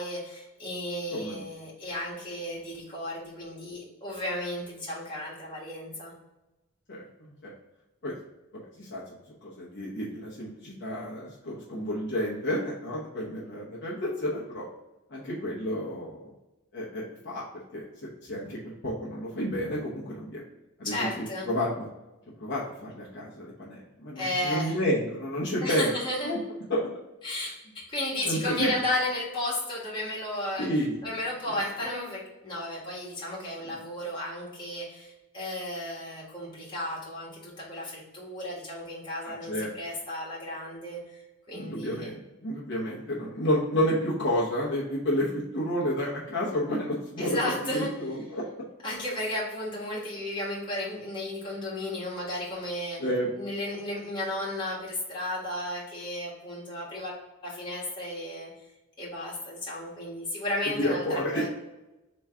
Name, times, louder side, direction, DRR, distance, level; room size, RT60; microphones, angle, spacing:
voice 1, 0.0-6.1 20.8-21.5 24.1-24.8 25.6-26.3 27.2-30.7 31.0-41.2 41.5-42.1 47.2-47.9 48.8-53.0 53.4-57.1 57.4-58.5 59.0-61.5, left 1 dB, 20° left, -6 dB, 1.5 m, -34 dB
voice 2, 1.1-1.4 6.9-7.0 7.4-7.5 8.0-8.1 8.8-9.1 9.4-14.6 15.1-16.3 16.7-17.4 17.7-17.9 18.3-20.4 20.8-21.1 21.5-21.9 22.4-25.9 26.2-26.4 26.7-26.8 28.2-28.7 30.6-31.0 31.5-31.6 39.2-39.7 41.6-47.4 47.7-48.4 53.0-53.3 60.8-61.5, equal, 55° left, -5 dB, 0.9 m, -30 dB
3.5 x 3.1 x 4.4 m, 1.0 s
head